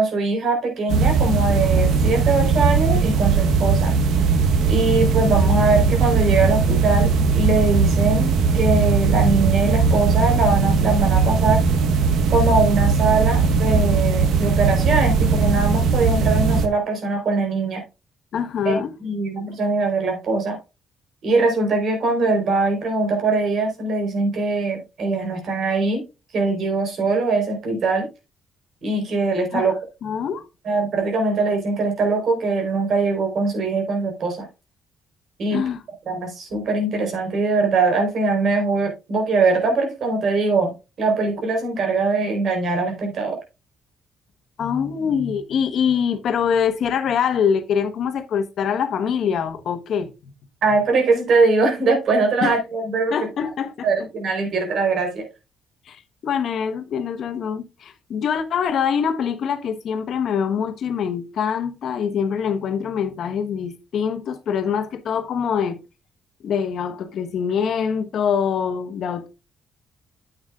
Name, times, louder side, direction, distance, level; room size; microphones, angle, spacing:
voice 1, 0.0-3.9 4.7-11.6 12.3-17.8 18.6-20.6 21.2-26.0 26.3-28.1 28.8-29.7 30.6-34.5 35.4-35.6 36.1-43.4 50.6-53.1 53.8-55.2, right 3 dB, 65° right, 4.0 m, -22 dB
sound 1, 0.9-16.7, right 5 dB, 80° right, 1.1 m, -19 dB
voice 2, 18.3-18.9 29.5-29.7 30.0-30.4 35.5-35.8 44.6-50.1 52.4-52.6 53.1-53.9 55.9-65.8 66.4-69.3, left 7 dB, 65° left, 1.1 m, -24 dB
9.5 x 8.1 x 2.4 m
cardioid pair, 90°, 0 cm